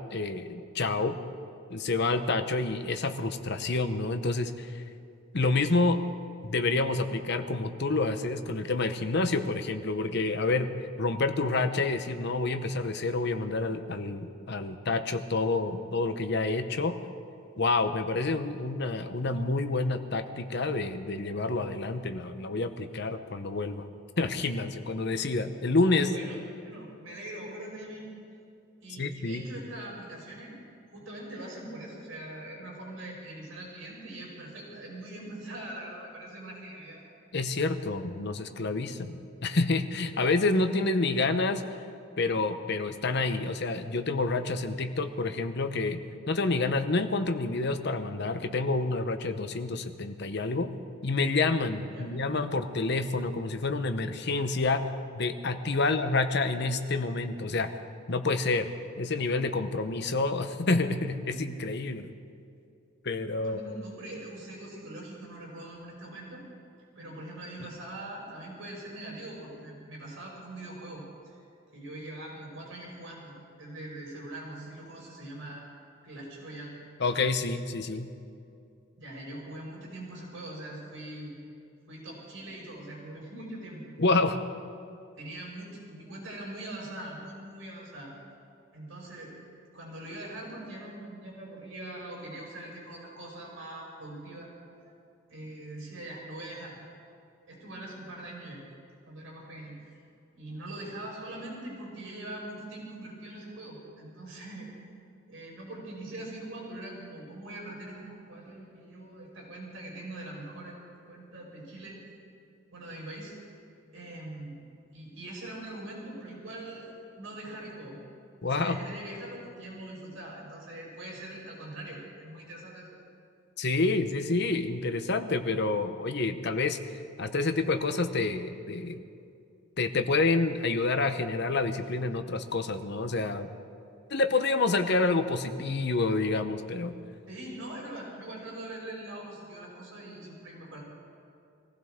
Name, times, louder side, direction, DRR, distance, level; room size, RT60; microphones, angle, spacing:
voice 1, 0.1-1.2 1.7-4.8 5.3-6.0 6.4-17.0 17.6-23.8 24.2-26.1 29.0-29.4 37.3-41.6 42.2-46.0 46.3-50.7 51.0-54.9 55.1-57.7 58.1-58.7 59.0-62.1 63.0-63.6 77.0-78.1 84.0-84.4 118.4-118.8 123.6-126.8 127.2-129.0 129.8-133.5 134.1-136.9, left 3 dB, 60° left, 8 dB, 0.9 m, -28 dB
voice 2, 25.9-28.1 28.8-30.5 30.9-37.0 51.8-52.1 55.8-55.9 63.4-66.4 66.9-71.4 71.7-75.6 76.0-76.7 79.0-81.4 81.9-83.8 85.1-88.1 88.7-89.3 89.7-94.5 95.3-96.7 97.5-98.6 99.1-99.8 100.3-104.7 105.3-110.8 111.0-112.0 112.7-113.3 113.9-114.6 114.9-118.0 118.4-123.0 137.3-140.8, right 1 dB, 85° right, -3 dB, 4.8 m, -42 dB
24.0 x 15.5 x 3.7 m, 2.5 s
head